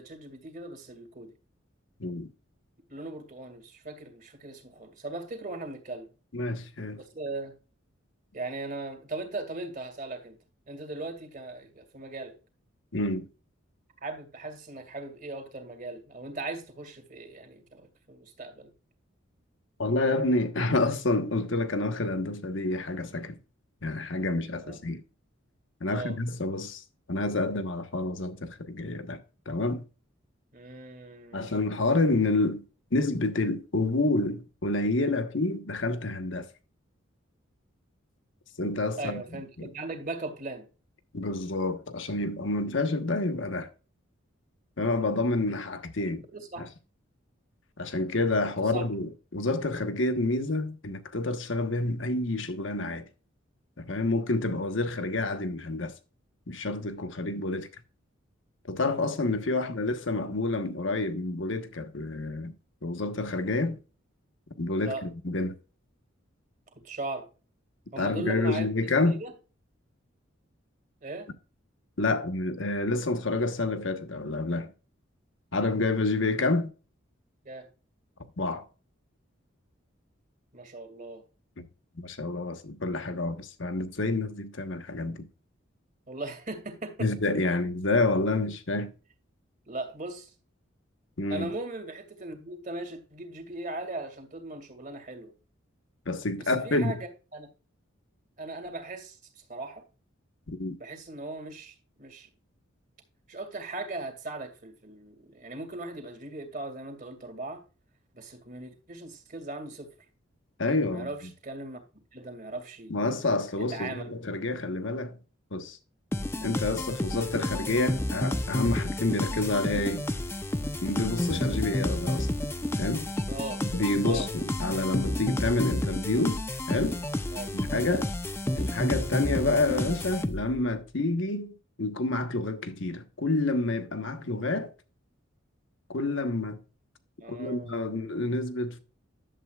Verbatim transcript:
تشات جي بي تي كده بس الكودي، مم. لونه برتقاني بس مش فاكر مش فاكر اسمه خالص، هبقى افتكره واحنا بنتكلم. ماشي بس آه، يعني انا طب انت طب انت هسألك، انت انت دلوقتي ك... في مجالك، مم. حابب حاسس انك حابب ايه اكتر مجال، او انت عايز تخش في ايه يعني ك- في المستقبل؟ والله يا ابني أنا أصلا قلت لك أنا واخد هندسة دي حاجة سكن، يعني حاجة مش اه أساسية. أنا واخد اه لسه، بص أنا عايز أقدم على حوار وزارة الخارجية ده، تمام؟ امم عشان حوار إن ال- نسبة القبول قليلة فيه دخلت هندسة. بس أنت أصلا ايوه فهمت، انت عندك باك اب بلان. بالظبط عشان يبقى منفعش في ده يبقى ده، فأنا بضمن حاجتين. ده صح. عشان كده ده حوار صح. وزارة الخارجية الميزة إنك تقدر تشتغل بيها من أي شغلانة عادي. أنت فاهم؟ ممكن تبقى وزير خارجية عادي من هندسة، مش شرط تكون خريج بوليتيكال. أنت تعرف أصلا إن في واحدة لسه مقبولة من قريب من بوليتيكال في في وزارة الخارجية، بوليتيكال لا عندنا. كنت شعر. أنت هم عارف دول اللي هم عيال جيولوجي كام؟ جديده. ايه؟ لا م- آه لسه متخرجة السنة اللي فاتت أو اللي قبلها. عارف جايبة جي بي إيه كام؟ يا أربعة. ما شاء الله. ما شاء الله، بس كل حاجة أهو، بس يعني إزاي الناس دي بتعمل الحاجات دي؟ والله. إزاي يعني، إزاي والله مش فاهم. لا بص، انا مم. مؤمن بحته ان انت ماشي تجيب جي بي اي عالي علشان تضمن شغلانه حلوه. بس بس في يتقفل. حاجه، انا انا انا بحس بصراحه، بحس ان هو مش مش مش اكتر حاجه هتساعدك في ال... في ال... يعني ممكن واحد يبقى الجي بي اي بتاعه زي ما انت قلت اربعه، بس الكوميونيكيشن سكيلز عنده صفر. ما ايوه. يعرفش يتكلم مع كده، ما يعرفش ما لسه اصل بص، وزارة يتعامل. الخارجية خلي بالك. بص، انت لسه في وزارة الخارجية أه- اهم حاجتين بيركزوا عليها ايه؟ ما بيبصوش على الجي بي اي ولا اصلا، فاهم؟ اه اه بيبصوا على لما تيجي تعمل انترفيو. حلو. اه دي حاجة. الحاجة التانية بقى يا باشا لما تيجي ويكون معاك لغات كتيرة، كل ما يبقى معاك لغات كل ما كل ما اه نسبة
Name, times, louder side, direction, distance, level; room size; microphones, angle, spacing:
voice 1, 0.0-1.3 2.9-6.1 7.1-7.5 8.3-10.4 10.7-12.3 14.0-18.7 24.6-24.8 25.9-26.1 30.5-31.5 39.0-40.7 46.1-46.7 48.7-48.8 59.6-59.7 64.7-65.1 66.8-67.3 67.9-69.3 71.0-71.3 77.4-77.7 80.5-81.2 86.1-87.1 89.7-90.3 91.3-95.3 96.4-97.0 97.3-97.5 98.4-99.2 99.5-99.8 100.8-102.3 103.3-107.6 108.1-109.9 110.9-111.8 112.1-113.0 113.7-114.0 123.3-123.6 124.1-124.3 127.3-127.5 127.9-128.0 137.2-138.1, right 2 dB, 40° right, 2.2 m, -38 dB
voice 2, 6.3-7.0 12.9-13.3 19.8-23.4 23.8-25.0 25.8-26.8 27.1-29.8 31.3-32.7 32.9-36.5 38.6-39.7 41.1-43.7 44.8-46.2 46.6-46.7 47.8-53.1 53.8-55.9 56.5-57.7 58.7-62.5 62.8-63.8 64.6-65.5 68.0-69.2 72.0-74.7 75.5-76.7 78.4-78.6 81.6-81.7 82.0-85.3 87.0-88.9 91.2-91.5 96.1-97.0 100.5-100.8 110.6-111.1 112.9-115.2 115.5-115.8 116.4-120.0 120.8-122.3 122.8-123.1 123.6-126.4 126.7-127.0 127.5-128.1 128.6-134.7 135.9-136.6 137.3-138.8, left 2 dB, 65° left, 1.1 m, -28 dB
sound 1, 116.1-130.7, left 1 dB, 10° left, 0.5 m, -31 dB
11.0 x 7.6 x 2.4 m
head